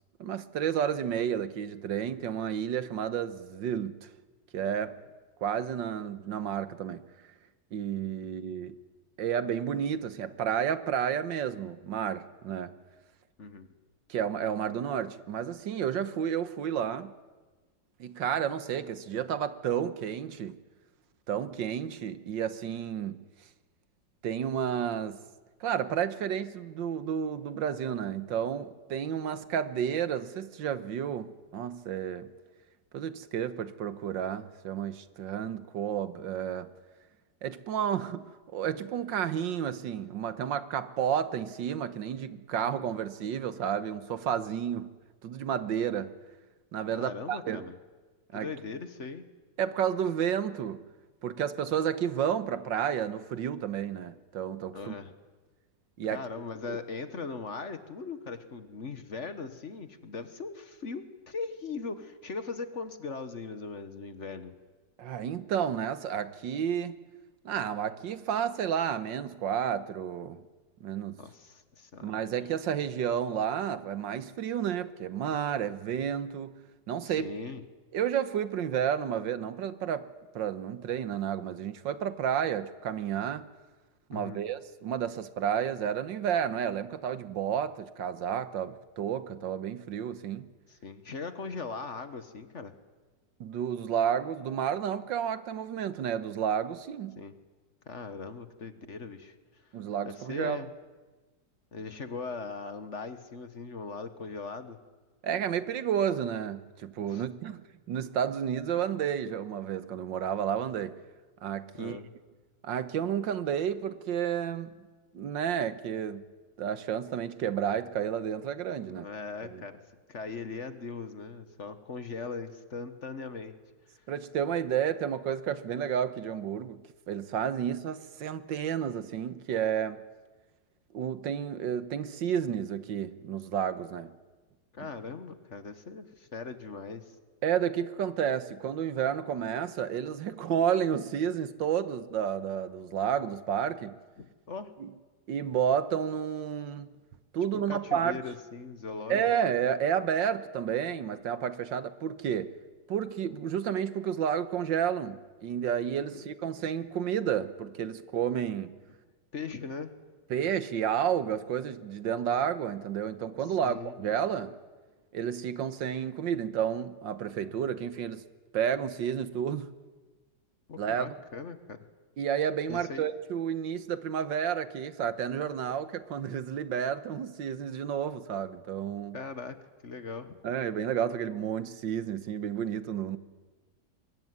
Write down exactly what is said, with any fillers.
Umas três horas e meia daqui de trem, tem uma ilha chamada Sylt, que é quase na Dinamarca também. E é bem bonito, assim, é praia, praia mesmo, mar, né? Uhum. Que é o, é o Mar do Norte. Mas assim, eu já fui, eu fui lá, e cara, eu não sei, que esse dia tava tão quente, tão quente, e assim, tem umas. Claro, praia é diferente do, do, do Brasil, né? Então, tem umas cadeiras, não sei se você já viu, nossa, é. Depois eu te escrevo pra te procurar, se chama Strandkorb. É, é tipo uma, é tipo um carrinho, assim, uma, tem uma capota em cima, que nem de carro conversível, sabe? Um sofazinho, tudo de madeira, na verdade. Caramba, cara. Que doideira isso aí. É por causa do vento, porque as pessoas aqui vão pra praia no frio também, né? Então, estão acostumadas. Ah, E aqui, caramba, mas é- entra no ar e tudo, cara, tipo, no inverno assim, tipo, deve ser um frio terrível. Chega a fazer quantos graus aí, mais ou menos, no inverno? ah, então, nessa, aqui, ah, aqui faz, sei lá, menos quatro, menos, Nossa senhora. mas é que essa região lá é mais frio, né? Porque é mar, é vento, não sei. Sim. Eu já fui pro inverno uma vez, não pra, pra, pra- não entrei na água, mas a gente foi pra praia, tipo, caminhar uma Uhum. vez. Uma dessas praias era no inverno, é, eu lembro que eu tava de bota, de casaco, tava de touca, tava bem frio, assim. Sim. Chega a congelar a água assim, cara? Dos lagos, do mar não, porque é um mar que tá em movimento, né? Dos lagos, sim. Sim. Caramba, que doideira, bicho. Os lagos Deve congelam. ser. Ele já chegou a andar em cima assim de um lado congelado? É que é meio perigoso, né? Tipo, no- nos Estados Unidos eu andei já uma vez, quando eu morava lá eu andei. Aqui, Ah, aqui eu nunca andei porque, né, que a chance também de quebrar e tu cair lá dentro é grande, né? é, cara, se cair ali é Deus, né? Só congela instantaneamente. Pra te ter uma ideia, tem uma coisa que eu acho bem legal aqui de Hamburgo, que eles fazem isso há centenas, assim, que é, o, tem, eh, tem cisnes aqui nos lagos, né? Caramba, cara, deve ser fera demais. É, daqui que acontece, quando o inverno começa, eles recolhem os cisnes todos da, da- dos lagos, dos parques, Ó, e botam num, tudo tipo um numa cativeiro parte. assim, É, zoológico. é, é aberto também, mas tem uma parte fechada. Por quê? Porque, justamente porque os lagos congelam, e daí eles ficam sem comida, porque eles comem Peixe, né? peixe, alga, as coisas de dentro da água, entendeu? Então, quando o lago Sim. congela, eles ficam sem comida. Então, a prefeitura, que enfim, eles pegam cisnes, tudo, Pô, que levam. bacana, cara. E aí é bem Esse aí. marcante o início da primavera aqui, sabe? Até no jornal, que é quando eles libertam os cisnes de novo, sabe? Então, Caraca, que legal. é, é bem legal, tem aquele monte de cisne, assim, bem bonito no...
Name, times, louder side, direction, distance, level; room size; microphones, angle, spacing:
voice 1, 0.2-4.1 4.5-5.0 5.4-7.0 7.7-8.8 9.2-12.7 14.1-17.1 18.0-20.6 21.3-23.3 24.2-25.2 25.6-32.3 32.9-36.7 37.4-46.2 46.7-47.6 48.3-48.5 49.6-50.9 51.2-55.0 56.0-56.2 56.7-56.8 65.0-67.0 67.5-70.4 70.8-71.3 72.0-76.6 76.9-77.3 77.9-80.1 80.4-83.5 84.1-90.5 93.4-97.2 99.7-100.6 105.2-111.0 111.4-112.0 112.6-114.8 115.1-119.1 119.4-119.6 124.1-130.0 130.9-134.1 137.4-144.0 144.8-144.9 145.3-146.9 147.3-148.2 149.1-152.5 152.9-158.8 160.3-164.6 165.1-168.2 168.5-169.7 170.8-171.1 172.2-179.2 180.4-183.2, right 9 dB, 90° right, 1.8 m, -31 dB
voice 2, 46.9-47.7 48.3-49.2 54.7-55.1 56.1-64.5 71.2-72.2 77.0-77.6 84.1-84.4 90.7-92.7 97.2-97.4 97.9-99.3 100.0-100.7 101.7-104.8 107.1-107.3 111.7-112.1 118.9-119.8 120.1-123.5 134.7-137.1 144.2-144.7 147.5-149.2 156.1-156.3 159.3-159.9 163.6-163.9 170.7-171.8 172.7-173.1 179.1-180.4, left 4 dB, 45° left, 1.5 m, -39 dB
23.5 x 21.5 x 9.5 m
omnidirectional pair, 2.0 m